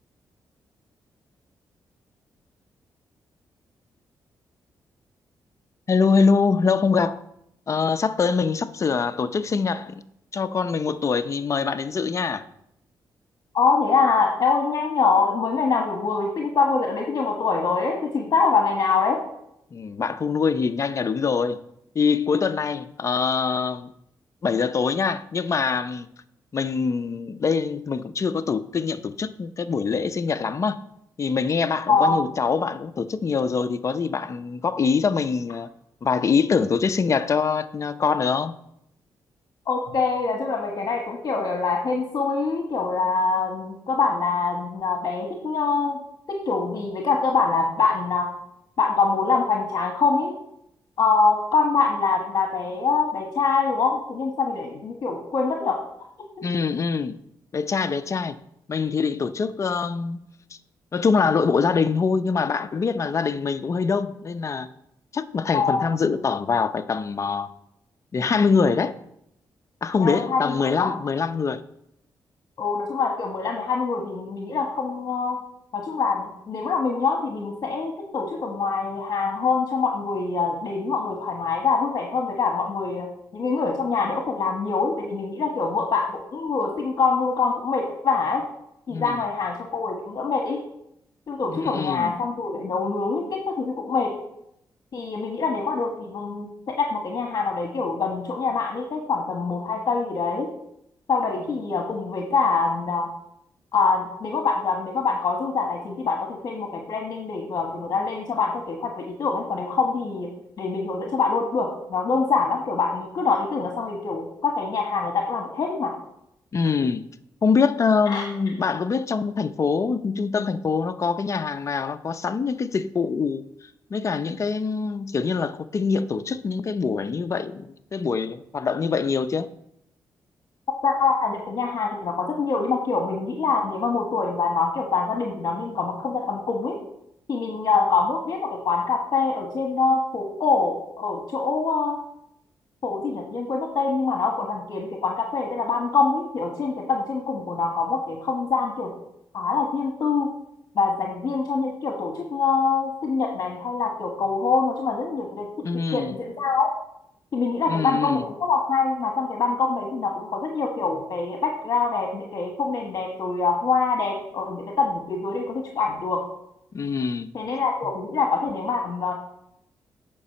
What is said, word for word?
Hello, hello, lâu không gặp. Ờ, sắp tới mình sắp sửa tổ chức sinh nhật cho con mình một tuổi thì mời bạn đến dự nha. Ồ thế à, em ơi nhanh nhỏ với ngày nào cũng vừa sinh xong rồi lại đến sinh nhật một tuổi rồi ấy, thì chính xác là vào ngày nào đấy? Ừ, bạn không nuôi thì nhanh là đúng rồi. Thì cuối tuần này uh, bảy giờ tối nha. Nhưng mà mình đây mình cũng chưa có tổ kinh nghiệm tổ chức cái buổi lễ sinh nhật lắm á. Thì mình nghe bạn Ờ, cũng có nhiều cháu, bạn cũng tổ chức nhiều rồi thì có gì bạn góp ý cho mình ờ, vài cái ý tưởng tổ chức sinh nhật cho ờ, con được không? ok, nói chung là mấy cái này cũng kiểu là hên xui, kiểu là cơ bản là, là bé thích ờ, thích kiểu gì với cả cơ bản là bạn ờ, bạn có muốn làm hoành tráng không ý? Ờ, con bạn là là bé ờ, bé trai đúng không? Thế nhưng sao mình lại kiểu quên mất nhỉ? Ừ, ừ, bé trai bé trai mình thì định tổ chức ờ, nói chung là nội bộ gia đình thôi, nhưng mà bạn cũng biết mà gia đình mình cũng hơi đông nên là chắc mà Ờ, thành phần tham dự tổng vào phải tầm uh, đến hai mươi người đấy. À không, à, đến hai tầm mười lăm mười lăm người. Ừ, nói chung là kiểu mười lăm đến hai mươi người thì mình nghĩ là không ờ, nói chung là nếu mà là mình nhá thì mình sẽ thích tổ chức ở ngoài hàng hơn cho mọi người ờ, đến mọi người thoải mái và vui vẻ hơn với cả mọi người ờ, những cái người ở trong nhà đỡ phải làm nhiều ấy. Tại vì mình nghĩ là kiểu vợ bạn cũng vừa sinh con nuôi con cũng mệt vất vả ấy, thì ra Ừ, ngoài hàng cho cô ấy cũng đỡ mệt ý, chứ tổ chức ừ, ở ừ, nhà xong rồi lại nấu nướng kết các thứ thì cũng mệt. Thì mình nghĩ là nếu mà được thì mình sẽ đặt một cái nhà hàng nào đấy kiểu gần chỗ nhà bạn đi, cách khoảng tầm một hai cây gì đấy. Sau đấy thì ờ, cùng với cả ờ, ờ, nếu mà bạn ờ, nếu mà bạn có dư giả tài chính thì bạn có thể thuê một cái planning để ờ, người ta lên cho bạn các kế hoạch về ý tưởng ấy. Còn nếu không thì để mình hướng dẫn cho bạn luôn cũng được, nó đơn giản lắm, kiểu bạn cứ nói ý tưởng là xong thì kiểu các cái nhà hàng người ta cũng làm được hết mà. ừ. Không biết um, bạn có biết trong thành phố, trung tâm thành phố nó có cái nhà hàng nào nó có sẵn những cái dịch vụ với cả những cái kiểu như là có kinh nghiệm tổ chức những cái buổi như vậy, cái buổi hoạt động như vậy nhiều chưa? Thật ra là những cái nhà hàng thì nó có rất nhiều, nhưng mà kiểu mình nghĩ là nếu mà một tuổi và nó kiểu toàn gia đình thì nó nên có một không gian ấm cúng ấy. Thì mình ờ, có một biết một cái quán cà phê ở trên ờ, phố cổ ở chỗ ờ, phố gì nhỉ, tự nhiên quên mất tên, nhưng mà nó ở quận Hoàn Kiếm. Cái quán cà phê tên là Ban Công ấy, thì ở trên cái tầng trên cùng của nó có một cái không gian kiểu khá là riêng tư và dành riêng cho những kiểu tổ chức ờ, sinh nhật này hay là kiểu cầu hôn, nói chung là rất nhiều cái sự sự kiện Ừ, diễn ra ấy. Thì mình nghĩ là ừ, cái ban công này cũng ừ, rất là hay, mà trong cái ban công đấy thì nó cũng có rất nhiều kiểu cái background đẹp, những cái phông nền đẹp, rồi ờ, hoa đẹp ở những cái tầng phía dưới đây có thể chụp ảnh được. ừ. Thế nên là kiểu mình nghĩ là có thể nếu mà ờ,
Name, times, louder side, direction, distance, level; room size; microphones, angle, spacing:
voice 1, 5.9-7.2 7.7-10.0 10.3-12.5 19.7-21.6 21.9-23.9 24.4-26.1 26.5-30.8 31.2-35.7 36.0-38.6 56.4-57.2 57.5-58.4 58.7-60.3 60.9-64.7 65.1-67.5 68.1-68.9 69.8-71.6 88.9-89.2 91.5-92.1 116.5-117.0 117.4-123.4 123.9-129.5 155.6-156.1 157.7-158.2 166.7-167.3, left 5 dB, 40° left, 0.6 m, -24 dB
voice 2, 13.5-19.2 31.9-32.2 39.7-46.0 46.3-48.3 48.8-50.3 51.0-55.8 65.5-65.9 70.0-70.9 72.6-75.4 75.7-83.1 83.3-88.4 88.9-90.6 91.3-94.1 94.9-100.5 101.1-103.1 103.7-110.3 110.6-115.9 118.1-118.2 130.8-136.8 137.3-142.0 142.8-148.9 149.3-150.3 150.7-155.7 155.9-156.7 157.3-166.2 167.3-169.1, left 4 dB, 55° left, 1.4 m, -24 dB
8.6 x 5.2 x 6.7 m
cardioid pair, 90°, 8 cm